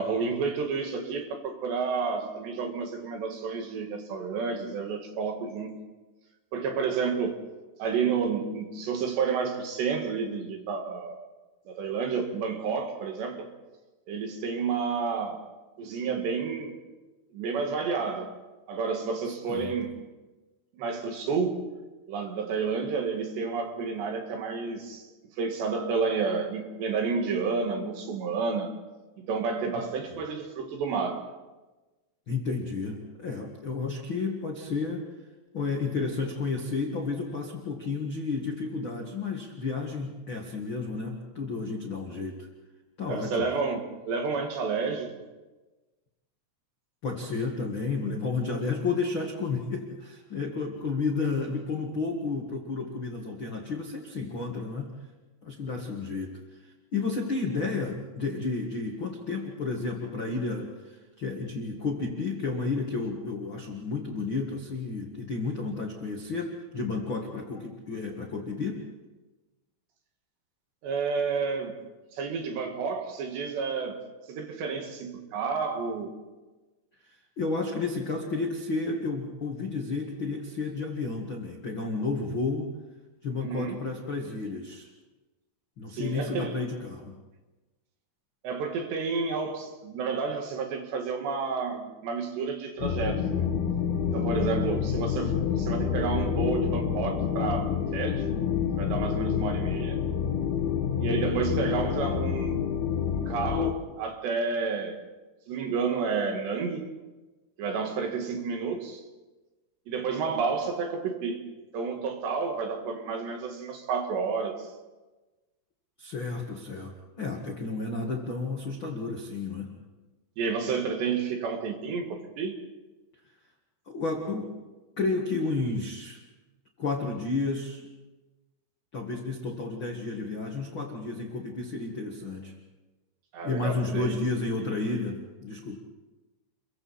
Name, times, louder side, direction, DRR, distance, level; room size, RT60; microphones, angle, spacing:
voice 1, 0.0-5.8 6.5-7.4 7.8-11.2 11.7-13.5 14.1-15.4 15.8-16.8 17.3-18.4 18.7-19.9 20.7-21.7 22.1-25.1 25.4-28.7 29.2-31.3 43.1-45.1 70.8-71.8 72.1-74.0 74.3-76.2 83.4-83.8 85.9-86.6 88.4-93.5 94.1-98.3 98.7-100.0 101.0-102.6 103.3-105.0 105.5-106.9 107.6-109.0 109.9-111.4 111.7-114.7 120.4-122.6 133.3-134.2, right 5 dB, 65° right, 3 dB, 3.9 m, -30 dB
voice 2, 32.3-35.1 35.5-42.5 43.0-43.5 47.0-55.0 55.4-68.9 77.0-82.7 83.2-84.9 85.8-87.2 116.0-119.8 123.8-124.5 125.0-126.2 126.8-127.8 128.9-132.5 133.4-135.8, left 3 dB, 80° left, 0 dB, 1.1 m, -32 dB
sound 1, 92.8-103.7, left 8 dB, 60° left, 3.1 m, -28 dB
29.5 x 23.5 x 4.3 m, 1.2 s
omnidirectional pair, 5.9 m